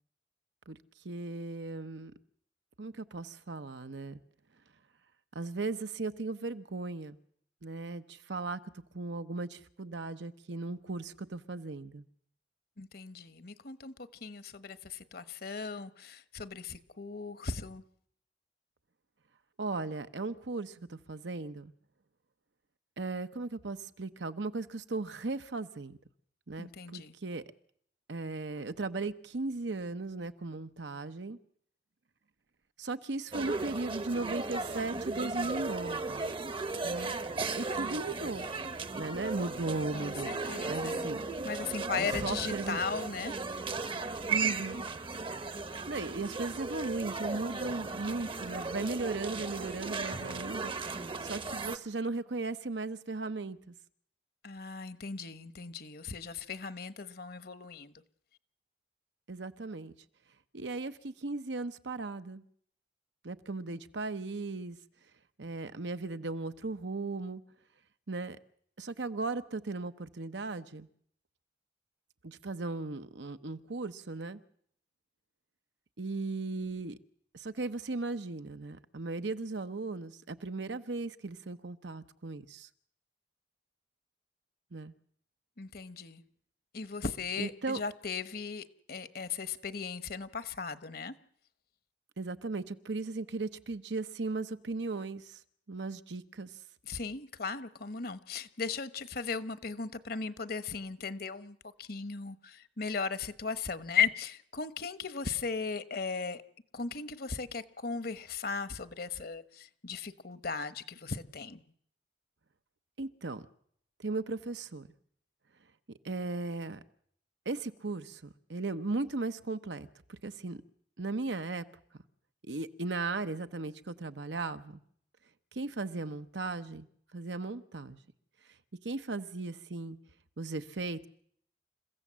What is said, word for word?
Porque, como que eu posso falar, né? Às vezes, assim, eu tenho vergonha, né, de falar que eu tô com alguma dificuldade aqui num curso que eu tô fazendo. Entendi. Me conta um pouquinho sobre essa situação, sobre esse curso. Olha, é um curso que eu tô fazendo, eh, como que eu posso explicar? Alguma coisa que eu estou refazendo, né, Entendi. porque, eh, eu trabalhei quinze anos, né, com montagem só que isso foi no período de noventa e sete a dois mil e nove, né, e tudo mudou, né né, mudou, mudou, mas assim, Mas assim, com a o era software mu digital, né? Uhum. Não, e as coisas evoluem, então mudam muito, né, vai melhorando, vai melhorando, vai evoluindo, só que você já não reconhece mais as ferramentas. Ah, entendi, entendi, ou seja, as ferramentas vão evoluindo. Exatamente. E aí eu fiquei quinze anos parada, né, porque eu mudei de país, eh, a minha vida deu um outro rumo, né, só que agora eu tô tendo uma oportunidade de fazer um um um curso, né e só que aí você imagina, né, a maioria dos alunos é a primeira vez que eles estão em contato com isso. Né. Entendi. E você Então já teve, eh, essa experiência no passado, né? Exatamente, é por isso, assim, eu queria te pedir, assim, umas opiniões, umas dicas. Sim, claro, como não. Deixa eu te fazer uma pergunta pra mim poder, assim, entender um pouquinho melhor a situação, né. Com quem que você, eh, com quem que você quer conversar sobre essa dificuldade que você tem? Então, tem o meu professor. E, eh, esse curso, ele é muito mais completo, porque, assim, na minha época, e e na área exatamente que eu trabalhava, quem fazia montagem, fazia montagem. E quem fazia, assim, os efeitos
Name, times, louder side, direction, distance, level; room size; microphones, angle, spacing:
voice 1, 1.0-2.1 2.8-4.2 5.3-7.2 7.6-8.6 8.9-12.0 19.6-21.7 23.0-26.0 26.5-27.4 28.1-31.4 32.8-36.2 36.8-37.2 37.6-38.5 38.9-40.3 40.7-41.3 41.9-42.8 44.3-44.8 45.9-50.7 51.2-53.7 59.3-59.9 60.5-62.4 63.2-64.8 65.4-67.4 68.1-68.4 68.8-70.9 72.2-74.4 76.0-77.0 77.3-82.7 84.7-84.9 87.4-87.8 92.2-95.4 95.7-96.5 113.0-113.4 114.0-114.9 116.0-116.8 117.4-120.6 121.0-121.6 122.5-124.8 125.5-126.9 127.1-128.0 128.8-130.0 130.4-131.1, right 3 dB, 85° right, 1.0 m, -37 dB
voice 2, 12.8-13.9 14.2-17.8 26.6-27.1 39.9-41.1 41.4-43.3 54.4-57.9 85.6-86.2 86.7-91.1 96.9-106.4 106.7-111.6, left 5 dB, 55° left, 1.1 m, -37 dB
sound 1, 33.3-51.8, right 3 dB, 30° right, 0.8 m, -36 dB
29.5 x 15.5 x 7.5 m
head